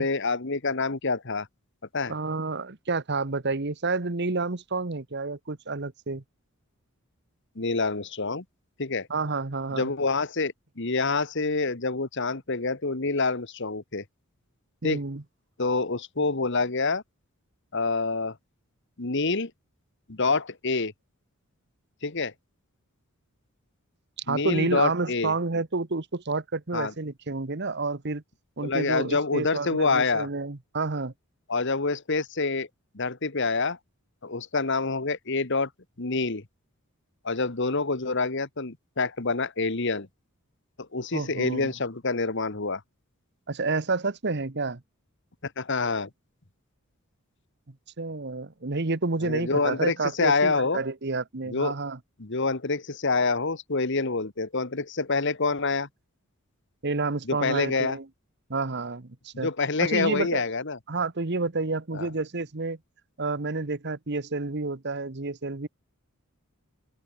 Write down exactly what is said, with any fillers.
आदमी का नाम क्या था, पता आ, है? क्या था आप बताइए, शायद नील आर्मस्ट्रॉन्ग है क्या, या कुछ अलग से। Neil Armstrong. ठीक है। हाँ हाँ हाँ हाँ। जब वहां से, यहाँ से जब वो चांद पे गया तो वो नील आर्मस्ट्रॉन्ग थे। ठीक। हम्म। तो उसको बोला गया आ, नील डॉट ए। ठीक है। हाँ तो नील नील डॉट ए। आर्मस्ट्रॉन्ग है तो तो उसको शॉर्टकट में हाँ, वैसे लिखे होंगे ना, और फिर बोला उनके गया जो जब स्पेस उधर से वो आया, ऑर्गेनाइजेशन है। हाँ हाँ। और जब वो स्पेस से धरती पे आया तो उसका नाम हो गया ए डॉट नील। और जब दोनों को जोड़ा गया तो फैक्ट बना एलियन। तो उसी से ओहो। एलियन शब्द का निर्माण हुआ। अच्छा, ऐसा सच में है क्या? हाँ। अच्छा। नहीं, ये तो मुझे नहीं जो पता था, अंतरिक्ष से काफी अच्छी आया हो, जानकारी दी आपने। जो हाँ हाँ। जो अंतरिक्ष से आया हो उसको एलियन बोलते हैं। तो अंतरिक्ष से पहले कौन आया? नील जो आर्मस्ट्रॉन्ग पहले आए थे। गया। हाँ हाँ, अच्छा। जो पहले अच्छा, गया ये वही बता। आएगा ना। हाँ तो ये बताइए आप मुझे, हाँ। जैसे इसमें अ, मैंने देखा है पी एस एल वी होता है, जी एस एल वी।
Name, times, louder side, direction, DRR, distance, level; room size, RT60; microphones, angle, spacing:
voice 1, 0.0-1.5 1.9-2.1 7.5-8.4 8.8-9.1 9.7-14.0 14.8-15.0 15.6-17.0 17.7-18.4 19.0-19.5 20.1-20.9 22.0-22.3 24.3-25.3 26.7-26.9 28.6-30.3 31.5-32.7 32.9-33.8 34.2-35.7 36.0-36.4 37.2-40.1 40.8-42.8 45.4-46.1 49.2-50.8 51.4-51.8 52.2-55.9 57.2-58.0 59.4-60.8 61.9-62.1, left 3 dB, 55° left, 1.5 m, -27 dB
voice 2, 2.1-6.2 9.1-9.9 14.8-15.2 24.3-28.2 28.6-31.1 41.1-41.7 43.5-44.8 48.0-52.0 56.8-58.0 58.5-59.5 59.8-60.4 60.9-62.8 63.2-65.7, right 3 dB, 50° right, 1.2 m, -29 dB
open air
head